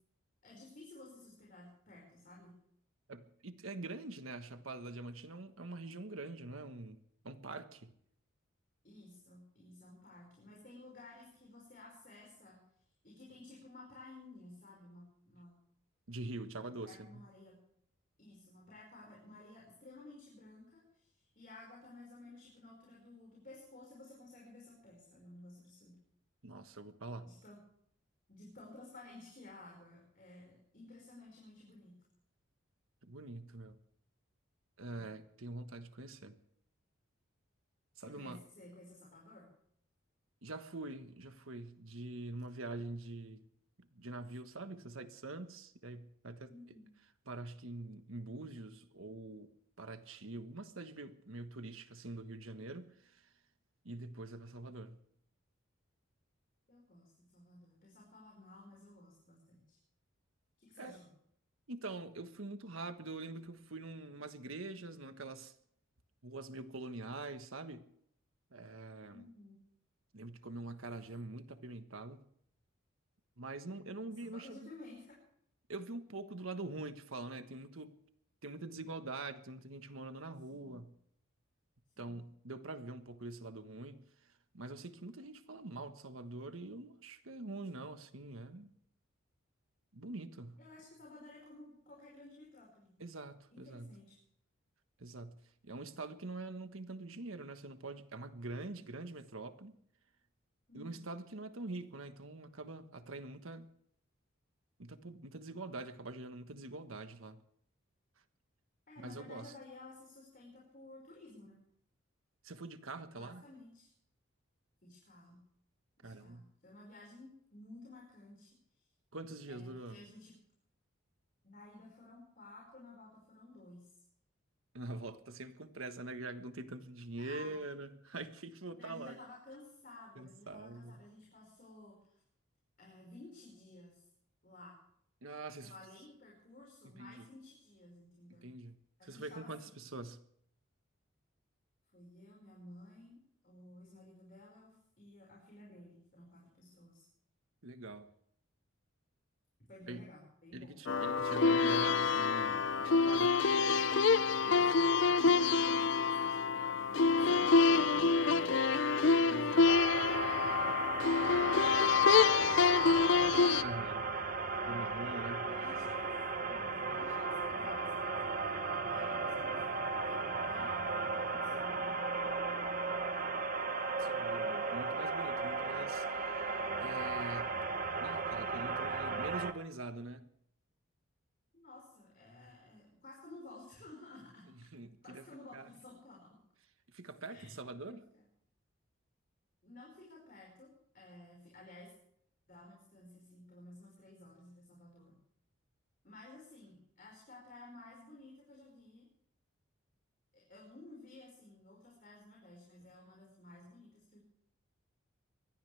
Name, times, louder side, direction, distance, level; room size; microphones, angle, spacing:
voice 1, 0.4-2.6 8.8-12.6 13.0-15.6 16.6-17.6 18.2-26.0 27.2-27.6 28.3-32.0 34.9-35.1 38.0-39.5 46.5-46.9 56.7-59.8 60.6-61.1 69.1-69.6 73.7-73.8 74.1-75.2 80.5-80.8 82.0-82.2 90.6-92.9 93.5-94.2 100.7-101.1 108.9-111.6 113.2-113.9 114.8-115.4 116.0-118.9 119.5-120.3 121.4-123.9 127.2-127.6 128.7-132.2 132.8-134.1 134.4-134.8 135.6-138.5 139.0-139.7 141.9-147.0 149.7-150.8 154.4-158.5 159.4-163.3 165.4-171.9 181.5-184.7 185.0-186.4 187.3-188.2 189.6-191.9 192.5-195.2 196.0-199.1 200.3-204.2, left 2 dB, 40° left, 5.4 m, -55 dB
voice 2, 3.1-7.0 7.2-7.9 16.1-17.2 26.4-27.4 33.0-33.8 34.8-36.3 38.0-38.4 40.4-43.4 43.9-46.8 47.2-49.5 49.8-53.3 53.8-55.0 60.8-61.0 61.7-65.5 66.2-67.9 68.5-69.3 70.1-72.2 73.4-74.7 75.7-78.0 78.4-80.9 82.0-88.7 89.9-90.6 93.0-94.0 95.0-99.8 100.7-103.7 104.8-107.4 109.0-109.5 112.4-113.4 116.0-116.5 119.1-120.0 124.7-129.2 130.2-131.0 135.2-135.7 137.0-137.2 138.4-138.7 139.0-140.2 147.6-148.1 149.9-150.1 150.5-153.4 159.3-159.7 163.6-164.2 164.7-165.5 174.0-177.6 178.0-180.3 184.5-185.2 185.5-185.7 186.9-188.0, right 2 dB, 80° right, 1.4 m, -45 dB
sound 1, 150.9-163.6, left 4 dB, 60° left, 0.6 m, -27 dB
sound 2, 159.6-179.5, right 4 dB, 40° right, 1.2 m, -36 dB
23.0 x 17.0 x 3.5 m
head